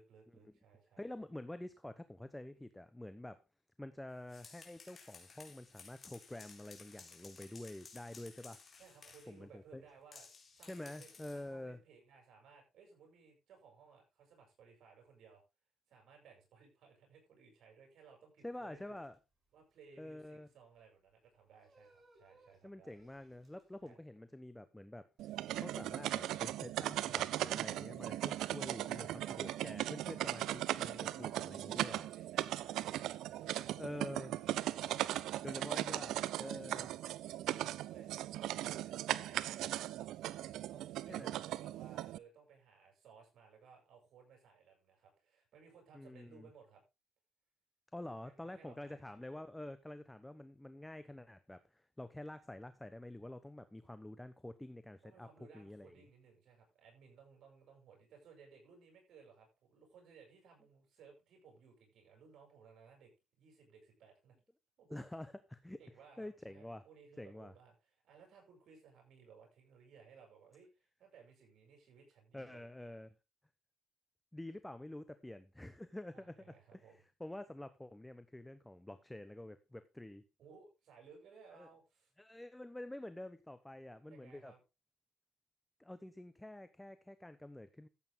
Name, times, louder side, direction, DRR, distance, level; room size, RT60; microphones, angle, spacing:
voice 1, 0.0-1.0 8.8-15.4 15.9-19.0 19.5-23.0 23.8-24.0 28.7-29.4 31.6-35.1 36.2-40.0 40.4-46.8 48.2-49.3 55.0-64.4 64.8-65.0 65.8-72.6 76.1-77.0 80.4-82.1 84.1-84.6, right 6 dB, 70° right, 2 dB, 7.8 m, -61 dB
voice 2, 1.0-3.4 3.8-8.6 9.3-9.8 10.7-11.8 18.4-19.2 20.0-20.5 22.6-25.1 25.6-29.1 29.4-32.1 33.8-34.3 35.4-36.9 41.1-41.3 45.9-46.5 47.9-55.3 55.5-55.9 64.9-65.8 66.2-66.8 67.2-67.5 72.3-73.1 74.3-76.4 76.7-76.8 77.2-80.2 81.5-81.7 82.2-84.5 85.8-87.9, left 1 dB, 10° left, 11 dB, 0.9 m, -48 dB
sound 1, 4.1-9.3 10.1-11.5, left 5 dB, 40° left, 3.8 m, -57 dB
sound 2, 18.6-23.9, right 2 dB, 35° right, 6.5 m, -69 dB
sound 3, 25.2-42.2, right 13 dB, 85° right, 0.5 m, -38 dB
13.5 x 8.4 x 3.7 m, 0.26 s
cardioid pair, 90°, 0 cm